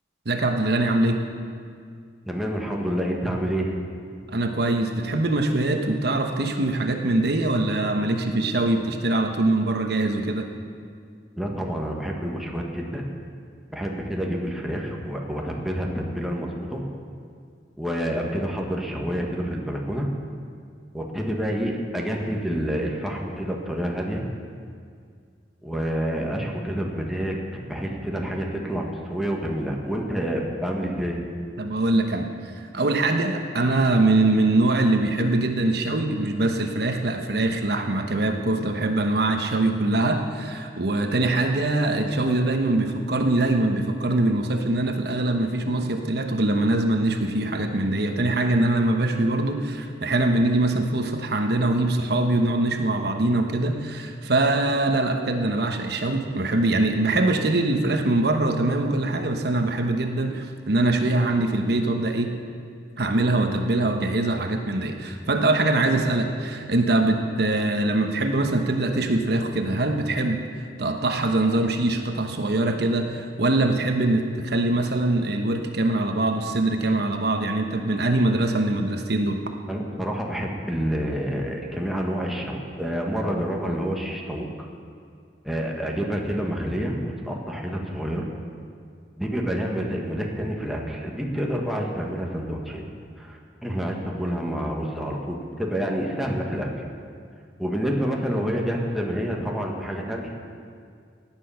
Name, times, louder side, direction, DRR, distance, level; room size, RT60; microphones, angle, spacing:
voice 1, 0.2-1.2 4.3-10.5 31.6-32.3 32.6-62.3 63.0-70.4 70.8-79.4, right 2 dB, 65° right, 5 dB, 1.1 m, -23 dB
voice 2, 2.2-3.8 11.4-13.1 13.7-16.8 17.8-20.1 20.9-24.3 25.6-27.4 27.7-31.2 79.7-84.5 85.4-88.3 89.2-92.8 93.2-96.7 97.6-100.3, equal, ahead, -1 dB, 1.5 m, -28 dB
17.0 x 10.0 x 5.7 m, 2.2 s
head